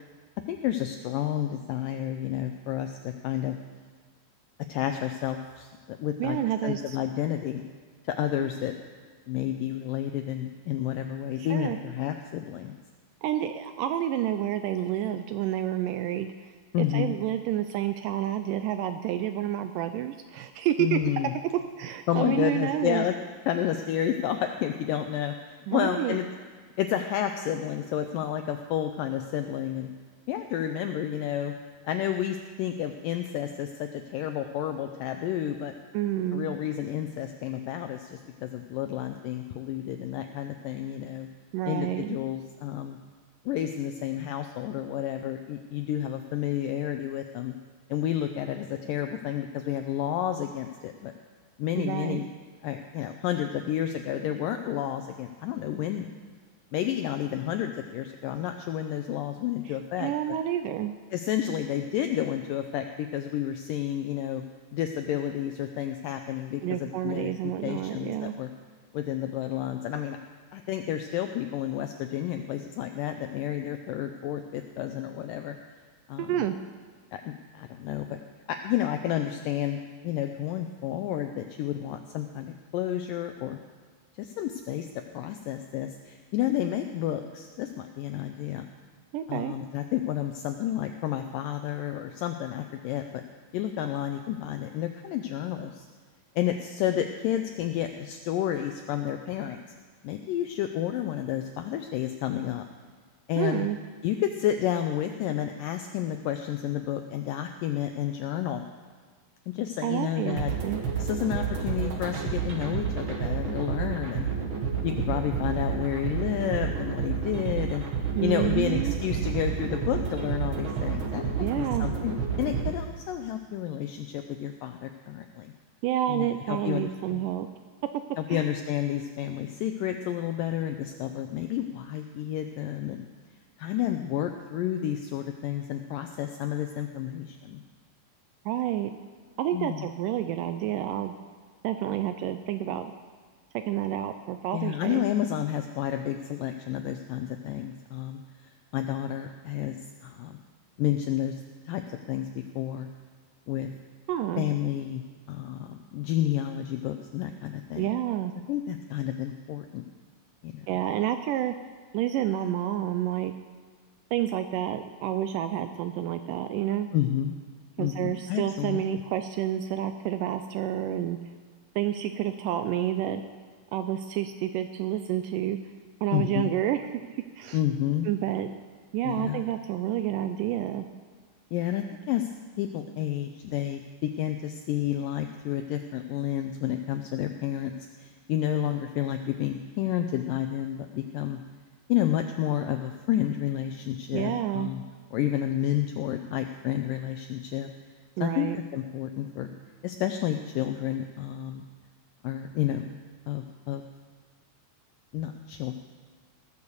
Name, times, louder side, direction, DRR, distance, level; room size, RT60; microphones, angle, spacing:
voice 1, 0.5-3.6 4.7-6.4 6.6-7.6 8.0-8.7 9.3-12.7 16.7-17.1 20.8-21.3 22.1-23.1 23.5-26.3 26.8-29.9 30.3-31.5 31.8-35.7 36.3-41.3 41.7-43.0 43.5-47.6 47.9-51.1 51.6-52.3 52.6-56.1 56.7-60.4 61.1-64.4 64.7-68.5 68.9-70.2 70.5-75.6 76.1-76.5 77.1-78.2 78.5-83.6 84.2-84.9 85.1-88.7 89.3-93.2 93.5-95.9 96.4-99.6 100.0-102.6 103.3-103.7 104.0-108.6 109.5-110.5 111.0-114.3 114.8-117.8 118.2-125.5 126.1-127.2 128.2-133.1 133.6-137.6 139.5-139.9 144.5-148.2 148.7-149.8 150.0-150.4 150.8-151.4 151.7-152.9 153.5-153.7 154.4-155.0 155.3-157.9 158.5-159.9 160.4-160.7 166.9-167.4 167.8-168.8 176.1-176.5 177.5-178.1 179.0-179.4 181.5-182.3 182.6-187.7 188.0-191.4 191.9-194.8 195.1-197.7 198.2-199.5 199.8-201.6 202.2-202.9 203.3-203.8 205.1-205.7, left 11 dB, 80° left, 6 dB, 2.0 m, -30 dB
voice 2, 6.2-7.0 8.4-8.5 11.4-11.8 13.2-16.5 16.8-21.0 21.8-23.1 25.7-26.2 35.9-36.5 41.5-42.2 51.8-52.2 59.7-60.9 66.6-68.4 76.2-76.6 89.1-89.6 103.4-103.8 109.8-110.8 118.2-119.0 121.4-121.9 125.8-127.5 128.3-128.5 138.5-139.0 139.4-141.1 141.6-142.9 143.5-145.0 154.1-154.5 157.8-158.3 160.7-161.6 161.9-163.3 164.1-166.9 167.8-171.2 171.8-173.2 173.7-175.6 176.0-177.1 177.4-177.6 178.1-178.5 178.9-180.9 194.1-194.7 198.2-198.6, right 12 dB, 85° right, 9 dB, 1.9 m, -29 dB
sound 1, 110.3-122.7, right 6 dB, 65° right, 1.3 m, -30 dB
19.5 x 6.6 x 7.1 m, 1.5 s
omnidirectional pair, 4.4 m